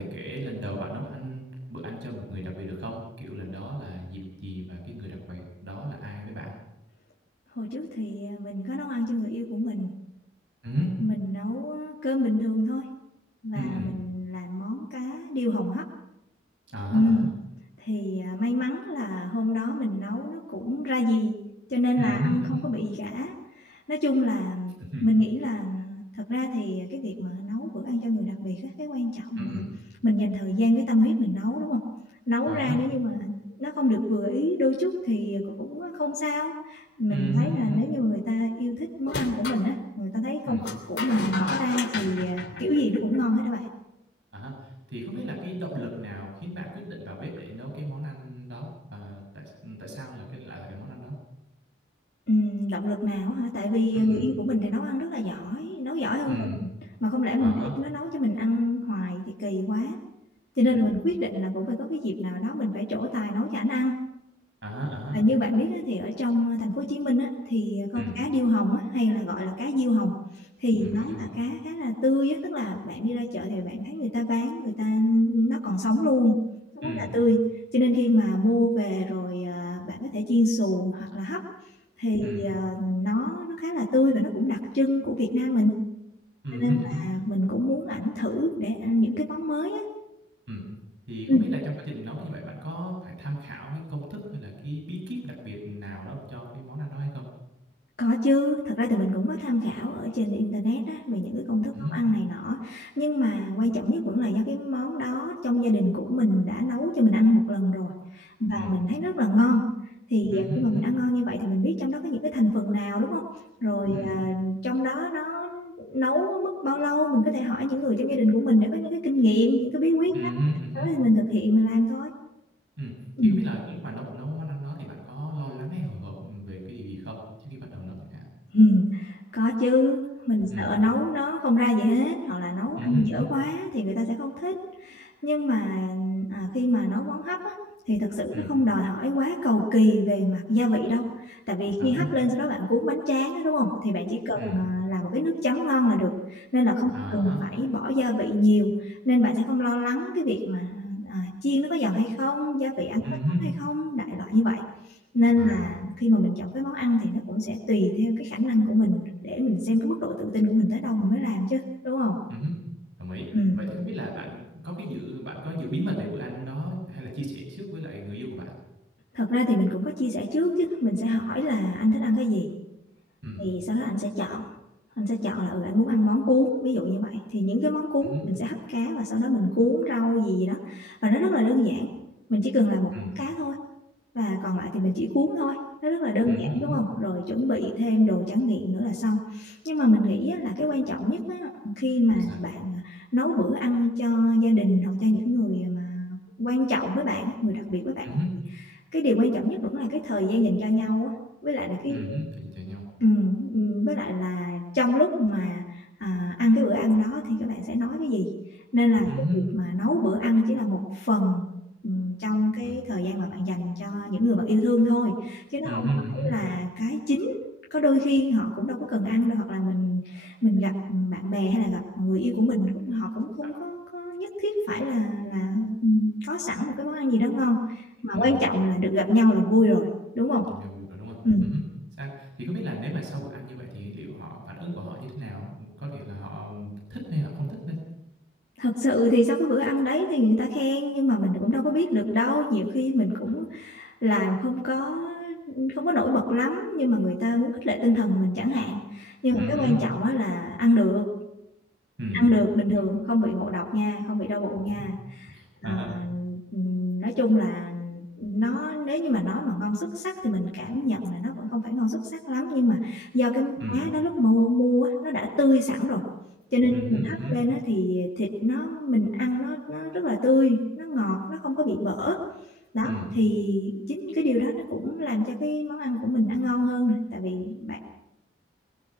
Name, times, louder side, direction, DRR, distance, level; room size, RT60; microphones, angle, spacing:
voice 1, 0.0-1.4 1.7-6.5 10.6-10.9 13.5-13.9 16.7-17.3 22.0-22.6 24.8-25.1 29.4-29.7 32.5-32.8 37.1-37.8 40.5-40.6 44.3-51.2 53.9-54.3 56.3-56.6 57.4-57.7 64.6-65.2 68.0-68.2 70.8-71.3 76.8-77.1 82.2-82.4 86.4-87.0 90.5-90.7 91.1-97.3 101.7-102.0 108.5-108.7 110.3-110.9 113.9-114.2 120.1-120.9 122.8-122.9 123.2-128.3 130.5-130.7 132.8-133.3 138.3-138.5 141.8-142.1 144.3-144.6 146.9-147.4 153.0-153.5 155.4-155.7 162.3-162.5 163.0-168.5 173.2-173.4 178.0-178.2 182.9-183.1 186.3-186.8 192.3-192.4 198.0-198.4 201.9-202.8 209.1-209.4 212.6-212.8 215.6-216.3 223.4-223.5 228.1-228.4 230.5-231.6 232.0-237.8 249.4-249.8 252.0-252.2 254.8-254.9 255.3-255.9 263.6-263.8 266.7-267.4 272.8-273.1, equal, 85° right, 2 dB, 7.3 m, -33 dB
voice 2, 7.5-9.9 11.0-12.8 13.4-15.9 16.9-17.3 17.8-21.3 21.7-23.3 23.6-24.7 25.0-26.0 26.3-29.6 30.0-31.8 32.3-33.3 33.6-40.6 40.9-43.7 52.3-56.5 57.0-60.0 60.6-64.0 65.1-70.1 70.6-76.4 76.8-77.4 77.7-81.4 82.0-85.7 86.5-89.8 91.3-91.4 98.0-109.6 110.1-113.2 113.6-120.3 120.7-122.1 123.2-123.4 128.5-137.5 137.9-153.0 153.4-154.6 155.1-162.2 163.3-163.6 169.1-172.5 173.4-174.5 175.0-181.9 182.3-182.9 183.2-183.5 184.1-198.1 198.9-201.1 201.4-202.2 203.0-208.3 208.7-211.5 211.8-215.9 216.1-217.4 217.7-229.9 230.1-230.5 231.2-231.5 238.6-251.1 252.1-255.3 255.6-262.0 262.3-266.0 266.5-272.2 272.7-277.8, left 1 dB, 65° left, -3 dB, 2.5 m, -25 dB
sound 1, 39.0-39.6 40.6-43.3, left 4 dB, 85° left, 3.2 m, -33 dB
22.5 x 22.5 x 6.2 m, 0.85 s
head